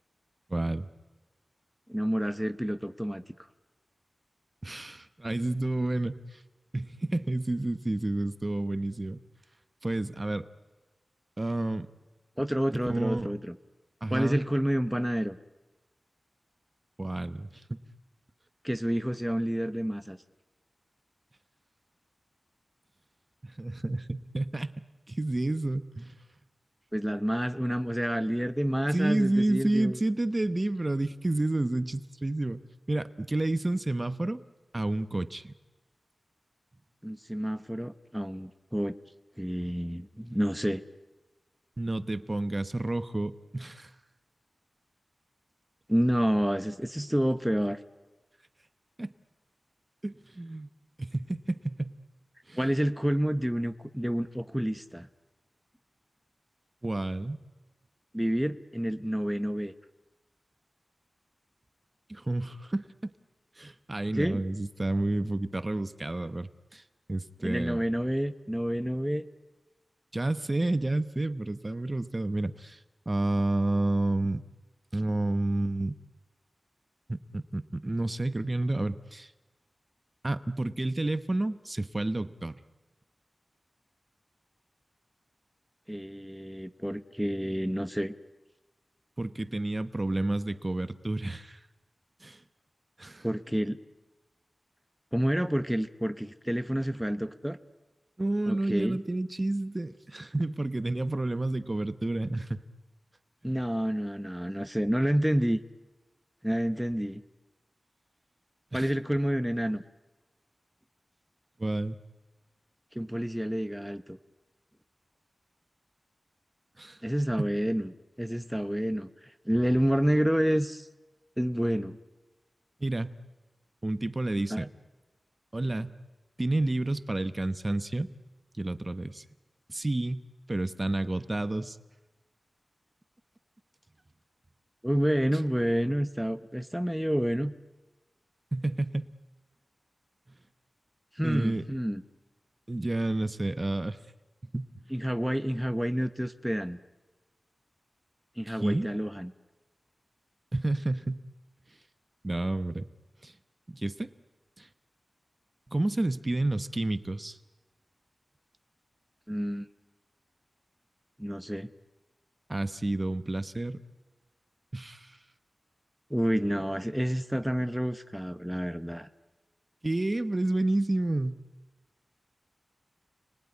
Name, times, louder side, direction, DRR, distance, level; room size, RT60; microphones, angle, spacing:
voice 1, 0.5-0.9 4.6-6.4 6.7-9.2 9.8-10.5 11.4-11.9 12.8-13.3 14.0-14.4 17.0-17.8 23.4-24.7 25.1-26.2 28.9-34.4 34.7-35.5 41.8-43.9 49.0-49.1 50.0-50.7 51.0-51.9 52.5-52.6 56.8-57.4 62.1-63.1 63.6-66.8 67.1-67.8 70.1-72.8 73.1-74.4 74.9-75.9 77.1-79.3 80.2-82.6 89.2-91.6 92.2-92.4 93.0-93.3 98.2-102.6 108.7-108.9 111.6-112.0 116.8-117.0 117.4-117.5 122.8-123.1 123.8-124.7 125.5-125.9 126.4-128.1 128.6-129.2 129.7-131.8 138.5-139.1 141.2-141.6 142.7-144.0 144.5-144.7 148.5-148.9 150.5-151.2 152.2-152.9 153.2-153.3 153.7-154.1 154.6-154.7 155.7-157.4 162.5-163.8 164.7-165.2 169.8-171.4, right 2 dB, 30° right, 12 dB, 0.9 m, -30 dB
voice 2, 1.9-3.3 12.4-13.6 14.1-15.4 18.6-20.2 26.9-30.0 37.0-39.0 39.4-40.8 45.9-47.8 52.6-55.1 58.1-59.7 64.1-64.4 67.4-69.3 85.9-88.1 93.2-93.8 95.1-97.6 98.5-99.0 103.4-105.6 106.4-107.2 108.7-109.8 112.9-114.2 117.0-120.9 121.4-122.0 124.5-124.7 134.8-137.5 141.1-142.0 144.9-146.8 148.4-149.3 159.3-159.7 161.2-161.7 166.1-169.1, equal, 5° right, 9 dB, 0.9 m, -29 dB
29.5 x 21.0 x 9.6 m, 1.2 s
wide cardioid pair, 95°, 0 cm